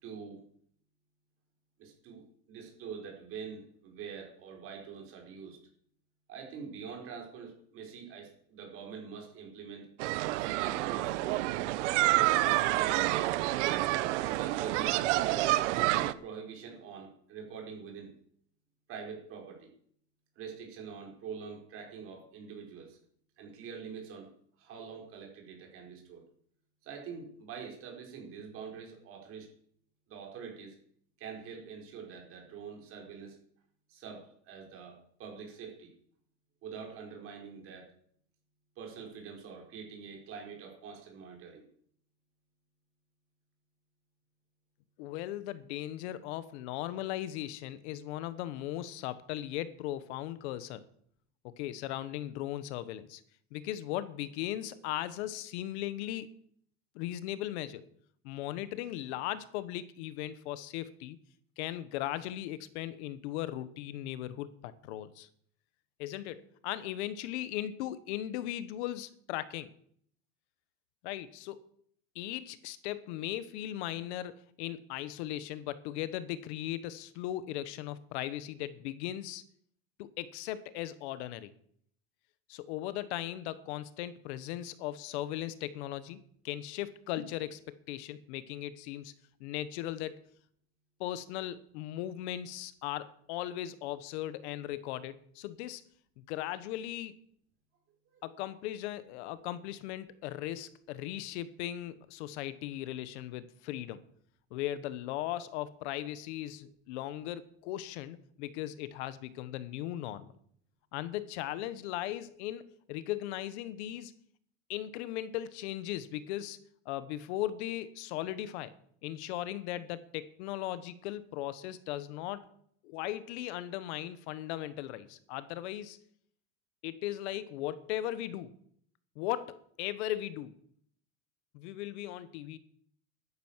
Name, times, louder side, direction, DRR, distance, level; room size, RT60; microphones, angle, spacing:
voice 1, 0.0-0.4 1.8-5.6 6.3-9.9 10.4-11.5 12.1-13.5 14.1-15.4 15.7-18.1 18.9-19.7 20.3-23.0 23.4-24.3 24.6-26.2 26.8-29.5 30.1-30.8 31.2-33.4 33.9-35.9 36.6-37.9 38.8-41.6 98.1-98.2, right 6 dB, 40° right, 1 dB, 4.9 m, -45 dB
sound 1, 10.0-16.1, right 17 dB, 85° right, 0.9 m, -28 dB
voice 2, 45.0-50.8 51.4-53.2 53.5-56.3 56.9-57.8 58.2-61.2 61.6-65.3 66.0-69.7 71.0-71.6 72.1-79.4 80.0-81.5 82.5-89.1 89.4-90.2 91.0-95.8 96.3-97.1 98.2-104.0 104.5-110.3 110.9-114.1 114.7-116.6 116.8-118.7 119.0-122.5 122.8-126.0 126.8-128.5 129.2-130.5 131.5-132.6, left 13 dB, 70° left, 15 dB, 1.3 m, -38 dB
12.5 x 10.5 x 7.4 m, 0.64 s
cardioid pair, 160°, 35 cm